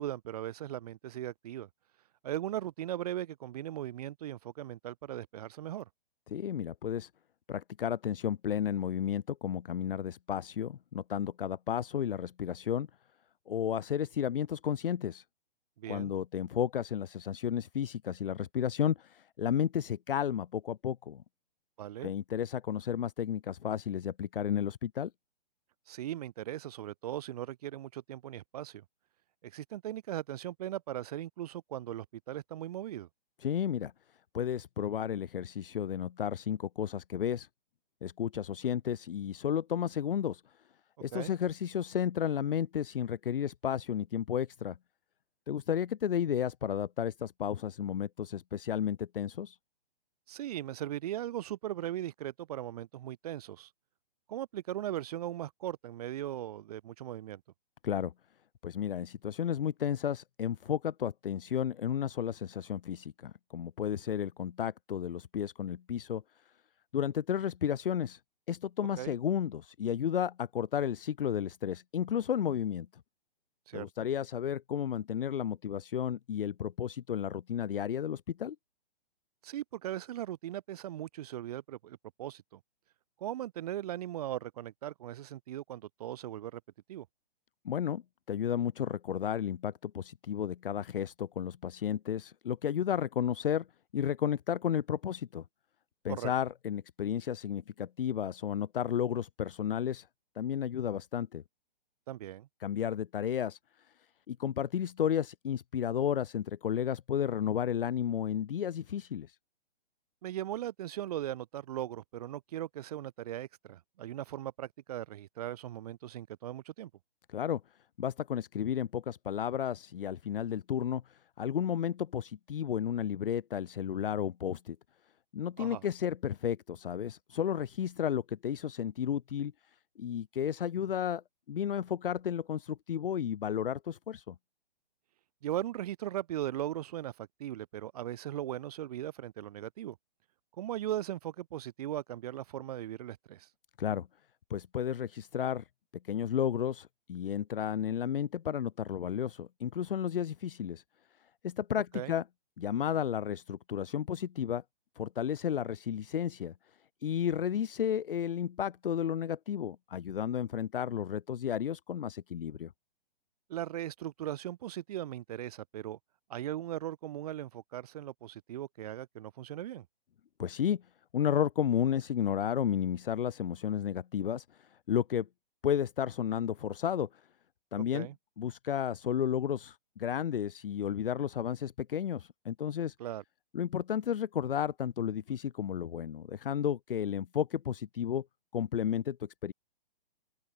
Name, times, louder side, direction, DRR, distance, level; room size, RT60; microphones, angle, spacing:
voice 1, 0.0-1.7 2.2-5.9 15.8-16.1 21.8-22.1 25.9-28.8 29.4-33.1 41.1-41.3 50.3-53.7 54.3-57.4 69.0-69.1 73.7-73.9 79.4-82.6 83.2-86.6 86.9-87.1 96.1-96.3 102.1-102.5 110.2-116.9 125.6-125.9 135.4-140.0 140.6-143.5 151.9-152.2 163.5-166.0 166.3-169.9 177.9-178.2 183.0-183.2, right 12 dB, 40° right, 1.9 m, -38 dB
voice 2, 6.3-7.1 7.5-12.9 13.5-15.2 15.9-21.2 22.0-25.1 33.4-33.9 34.3-37.5 38.0-40.4 41.0-44.8 45.5-49.6 57.8-58.1 58.6-66.2 66.9-68.2 68.5-72.9 73.7-78.6 87.6-93.7 93.9-95.4 96.0-100.1 100.3-101.4 102.6-103.6 104.3-109.4 117.3-117.6 118.0-124.8 125.3-129.5 130.0-134.4 143.8-144.1 144.5-145.7 146.0-150.8 151.4-152.2 152.6-154.6 155.0-156.5 157.0-162.7 170.4-170.8 171.1-175.3 175.6-177.2 177.7-178.1 178.4-182.9 183.5-188.3 188.5-189.5, left 9 dB, 60° left, 1.1 m, -32 dB
open air
hypercardioid pair, 160°, 31 cm